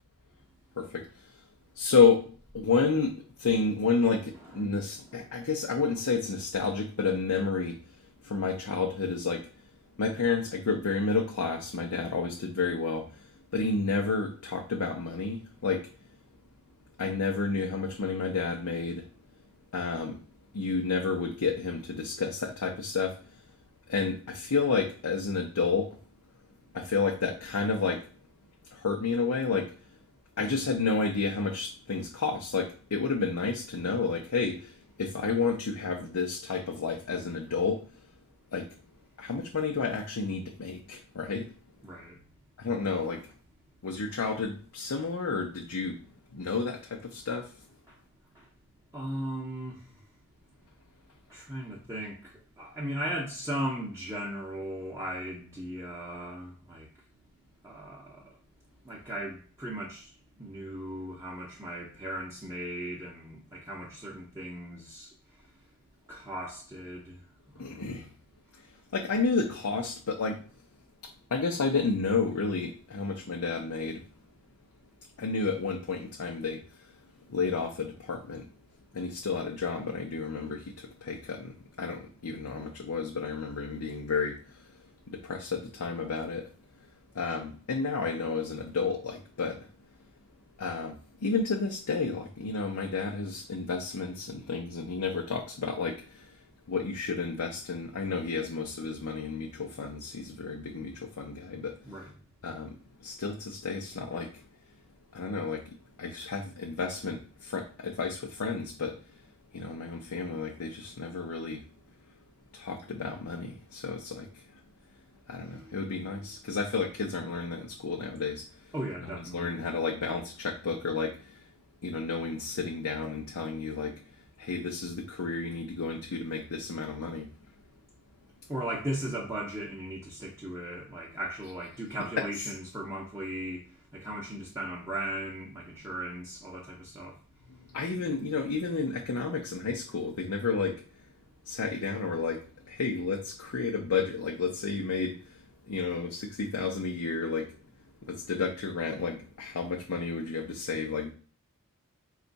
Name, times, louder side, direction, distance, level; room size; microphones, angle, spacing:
voice 1, 0.8-1.4 1.8-2.3 2.5-9.6 10.0-15.9 17.0-19.1 19.7-20.2 20.5-23.4 23.9-26.0 26.7-28.1 28.7-29.7 30.4-38.1 38.5-38.7 39.2-41.5 42.6-43.3 43.8-46.0 46.3-47.6 67.6-68.1 68.6-70.5 71.3-74.0 75.2-76.9 77.3-78.5 78.9-84.7 85.1-86.5 87.1-89.7 90.6-102.1 102.4-104.3 105.1-109.0 109.5-111.6 112.5-114.4 115.3-118.7 119.0-121.4 121.8-124.0 124.4-127.3 137.5-141.0 141.5-147.5 148.0-151.1, left 4 dB, 80° left, 0.6 m, -31 dB
voice 2, 41.8-42.2 47.9-48.0 48.3-48.4 48.9-49.8 51.3-56.9 57.6-58.2 58.8-60.1 60.4-65.1 66.1-67.2 67.5-67.9 101.9-102.1 115.5-115.8 118.7-119.6 128.5-133.7 133.9-137.2, right 1 dB, 15° right, 0.6 m, -37 dB
4.4 x 2.4 x 3.9 m
head